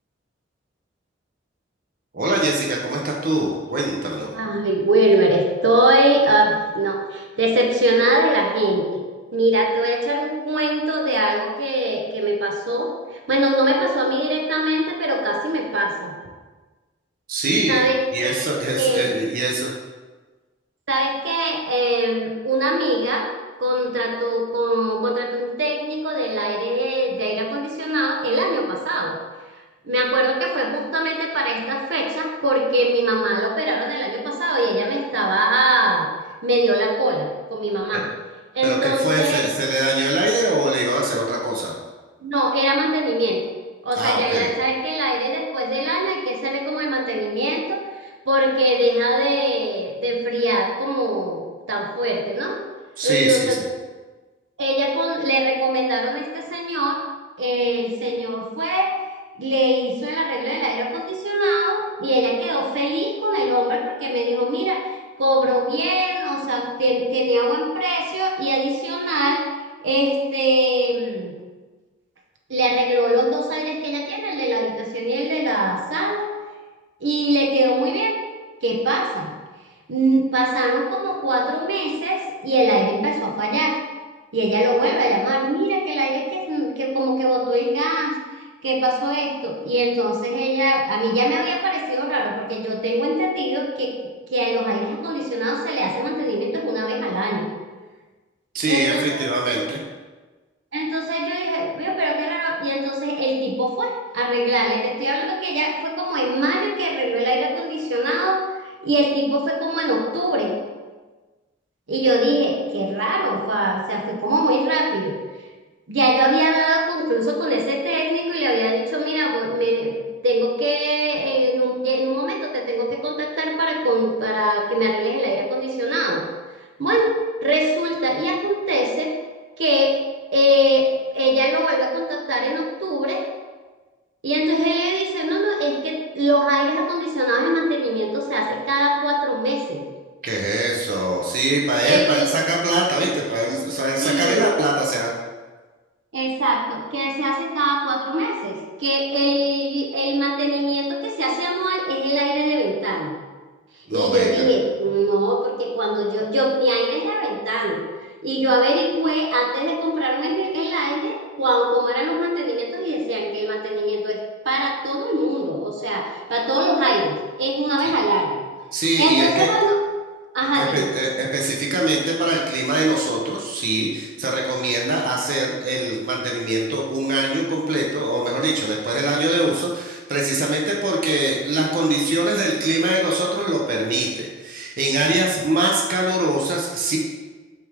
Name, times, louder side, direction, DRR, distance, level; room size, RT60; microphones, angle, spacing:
voice 1, 2.1-4.3 17.3-17.8 18.1-19.7 37.9-38.0 38.6-41.7 44.0-44.5 53.0-53.5 98.5-99.8 140.2-145.1 153.9-154.4 167.8-167.9 168.7-169.5 170.5-187.0, right 2 dB, 50° right, -1 dB, 0.7 m, -22 dB
voice 2, 4.3-9.0 9.3-12.9 13.3-16.1 17.7-19.1 20.9-23.3 23.6-29.1 29.8-36.1 36.4-38.1 38.5-39.5 42.2-43.4 43.8-47.8 48.3-52.6 53.0-53.6 54.6-57.0 57.4-59.0 59.4-64.9 65.2-69.5 69.8-71.3 72.5-76.3 77.0-78.2 78.6-79.3 79.9-83.8 84.3-88.2 88.6-93.9 94.3-97.5 98.7-99.2 100.7-108.4 108.8-110.5 111.9-115.2 115.9-126.2 126.8-127.1 127.4-129.1 129.6-130.0 130.3-133.2 134.2-139.8 141.8-142.4 143.0-143.1 144.0-144.5 146.1-153.1 153.9-157.8 158.2-168.4 169.0-169.8 170.3-170.9, right 1 dB, 80° right, 1 dB, 0.8 m, -22 dB
7.6 x 3.6 x 3.5 m, 1.3 s
head